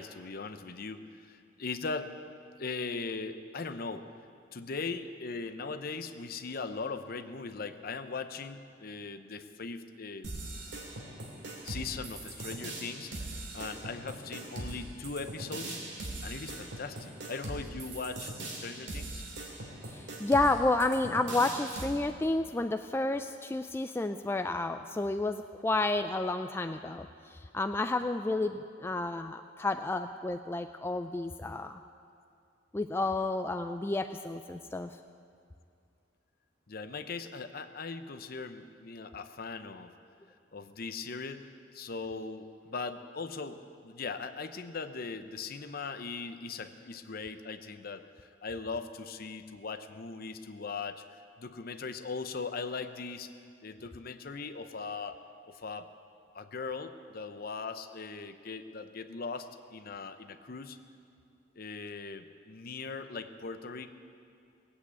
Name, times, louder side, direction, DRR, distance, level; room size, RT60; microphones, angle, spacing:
voice 1, 0.0-2.1 2.6-4.1 4.5-10.5 11.6-13.3 13.5-15.8 16.2-19.2 36.7-39.9 40.5-51.0 51.4-53.3 53.6-55.2 55.5-55.9 56.3-60.8 61.6-63.9, left 4 dB, 50° left, 10 dB, 0.7 m, -39 dB
sound 1, 10.2-21.9, right 2 dB, 65° right, 2.8 m, -41 dB
voice 2, 19.9-31.8 32.7-35.0, left 2 dB, 10° left, 7 dB, 0.3 m, -31 dB
19.0 x 8.4 x 8.3 m, 2.4 s
head